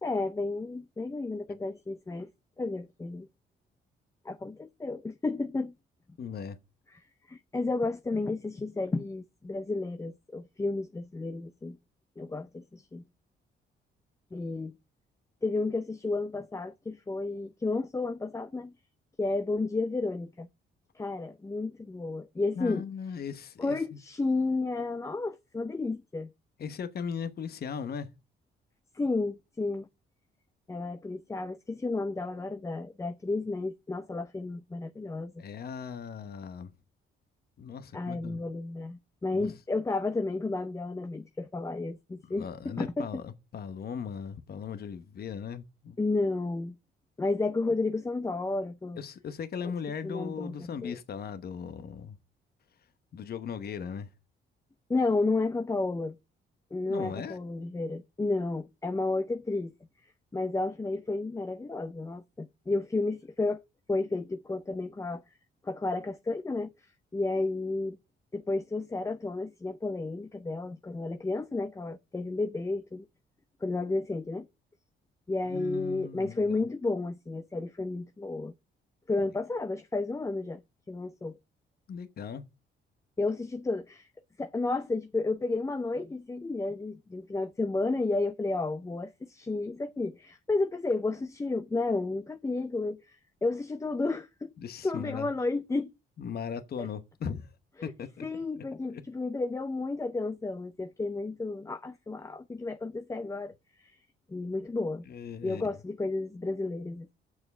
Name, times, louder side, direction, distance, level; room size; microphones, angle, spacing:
voice 1, 0.0-2.3 2.6-3.3 4.2-5.7 6.9-7.0 7.3-11.8 12.2-13.0 14.3-14.7 15.4-18.7 19.2-20.5 20.9-22.8 23.6-26.3 28.9-29.9 30.7-35.3 37.9-43.1 46.0-46.8 47.2-49.0 50.0-51.0 54.9-56.2 56.7-59.7 60.3-63.6 63.9-65.2 65.6-66.7 67.1-68.0 68.3-73.1 73.6-74.5 75.3-78.5 79.1-80.6 80.9-81.4 83.2-84.1 84.4-94.5 94.8-95.9 96.8-96.9 97.8-97.9 98.2-103.5 104.3-105.0 105.4-107.1, left 3 dB, 15° left, 0.5 m, -32 dB
voice 2, 6.2-6.6 22.6-23.8 26.6-28.1 35.4-36.7 37.6-38.4 39.4-39.5 42.2-46.0 49.0-52.2 53.1-54.1 56.9-57.4 75.5-76.4 81.9-82.4 94.6-95.3 96.2-97.5 97.8-98.3 98.6-98.7 98.9-99.0 105.1-105.6, left 7 dB, 50° left, 1.0 m, -38 dB
7.2 x 6.3 x 5.8 m
cardioid pair, 90°, 20 cm